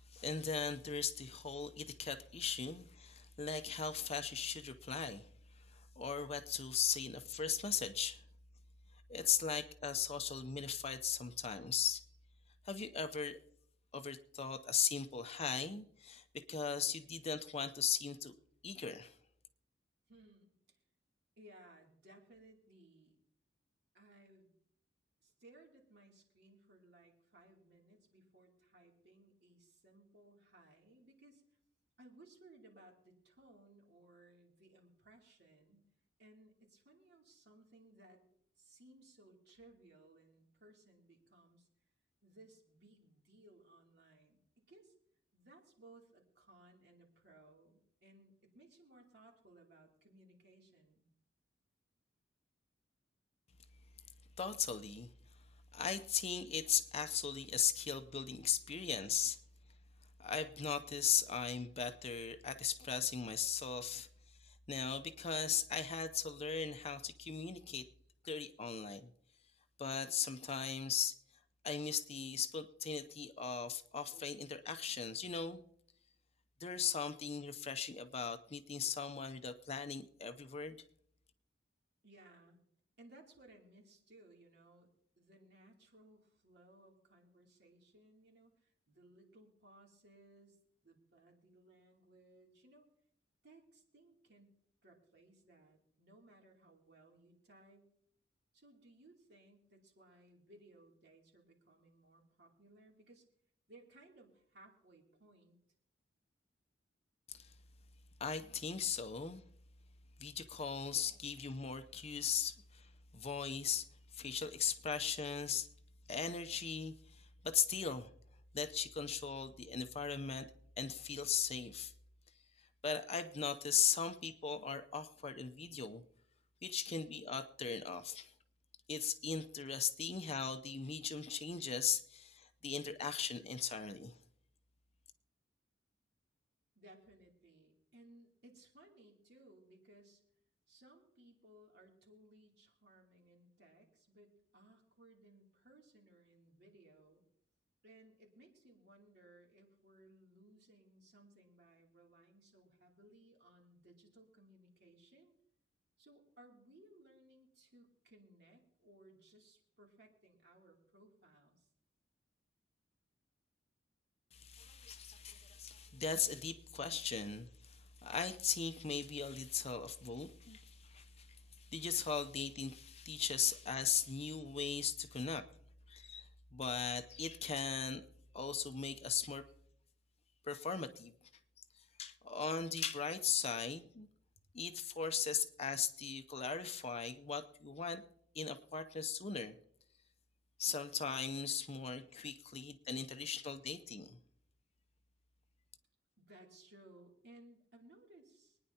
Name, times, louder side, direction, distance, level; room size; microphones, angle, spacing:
voice 1, 0.1-5.3 5.7-8.2 9.1-12.0 12.7-13.4 13.9-18.3 18.6-19.1 54.4-55.1 55.7-59.4 60.2-64.1 64.4-67.9 68.2-69.1 69.8-71.1 71.6-75.6 76.6-80.8 107.3-107.5 108.2-109.4 110.2-113.9 114.1-115.7 116.1-118.1 118.5-120.5 120.8-121.9 122.8-126.0 126.6-128.3 128.9-134.2 164.3-171.3 171.6-175.4 175.9-178.0 178.3-179.4 180.5-181.1 182.0-184.1 184.5-188.0 188.3-189.5 190.6-194.2, left 7 dB, 35° left, 0.6 m, -38 dB
voice 2, 20.1-20.8 21.4-23.2 23.9-24.5 25.2-31.4 32.0-35.9 36.2-38.2 38.6-41.7 42.2-44.9 45.3-51.1 57.0-57.1 77.1-77.2 82.0-82.6 83.0-84.9 85.2-92.9 93.4-97.9 98.5-103.2 103.7-105.6 136.7-140.2 140.7-147.2 147.8-155.3 156.0-161.7 191.8-191.9 196.2-198.6, right 1 dB, 60° right, 2.8 m, -62 dB
24.0 x 9.9 x 2.8 m
head